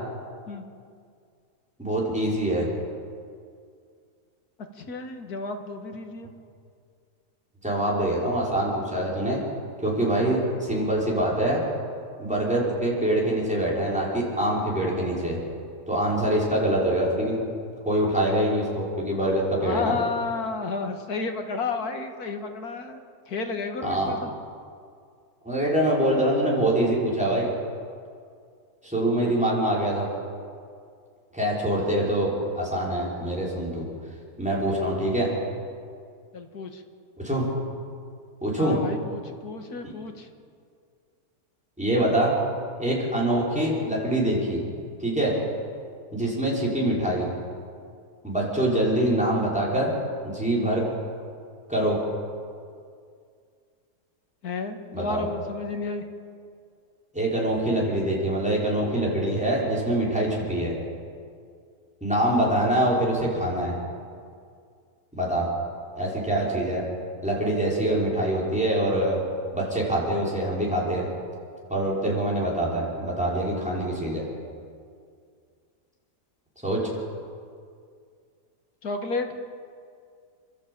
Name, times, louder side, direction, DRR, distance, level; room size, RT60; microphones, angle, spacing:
voice 1, 1.8-2.7 7.6-9.4 9.8-11.6 12.2-15.4 15.9-17.4 17.8-19.9 23.8-24.1 25.4-27.5 28.8-30.1 31.3-32.3 32.6-33.8 34.4-35.3 37.2-37.5 38.4-38.8 41.8-42.3 42.8-44.6 45.0-45.3 46.1-47.3 48.2-49.9 50.2-50.8 51.7-52.0 54.9-55.2 57.1-60.7 62.0-63.8 65.1-65.5 66.0-66.8 67.2-69.2 69.5-71.1 71.7-74.2 76.6-76.8, right 1 dB, 5° right, -5 dB, 5.7 m, -24 dB
voice 2, 4.8-6.3 19.6-24.3 29.2-29.3 36.3-36.8 38.6-40.3 54.4-56.0 78.8-79.3, left 4 dB, 60° left, 5 dB, 2.2 m, -32 dB
29.0 x 12.0 x 8.9 m, 2.3 s
omnidirectional pair, 1.8 m